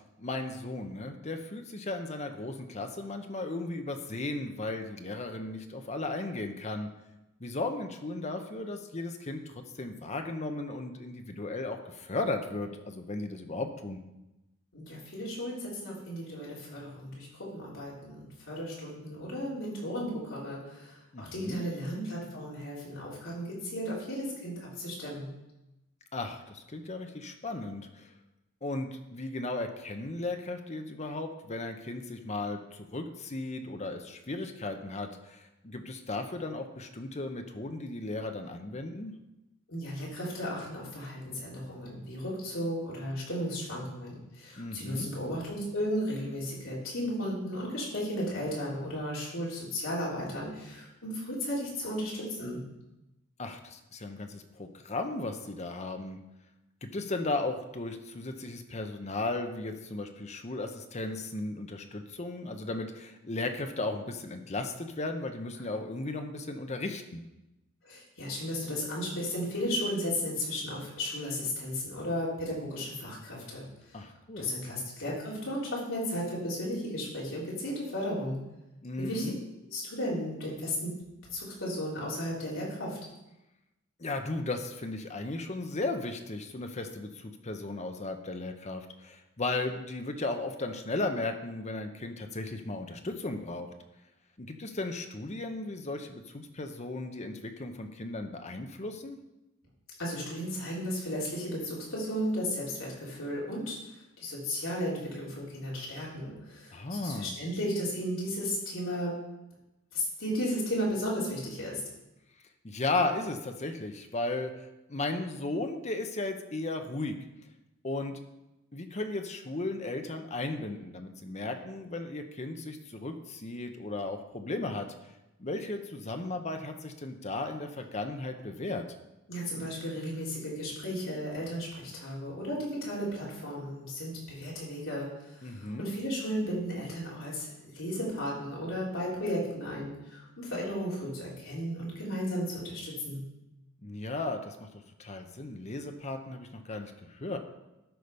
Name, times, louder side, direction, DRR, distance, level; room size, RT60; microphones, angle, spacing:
voice 1, 0.2-6.9 7.4-14.0 21.1-21.7 26.1-28.1 28.6-39.1 44.6-45.1 53.4-56.2 56.8-67.2 73.9-74.5 78.8-79.4 84.0-93.7 94.4-99.2 106.7-107.4 112.6-117.2 117.8-118.2 118.7-124.9 125.4-128.8 135.4-135.9 140.5-140.6 143.8-144.7 145.0-147.4, left 2 dB, 30° left, 6 dB, 0.8 m, -35 dB
voice 2, 14.7-17.3 17.5-25.3 39.7-52.6 67.8-74.0 74.4-78.4 79.0-79.3 79.7-80.9 81.3-83.0 100.0-103.8 104.2-109.1 109.9-111.8 129.3-135.1 135.4-143.2, equal, 65° left, -6 dB, 3.7 m, -34 dB
12.5 x 5.2 x 5.3 m, 0.96 s
head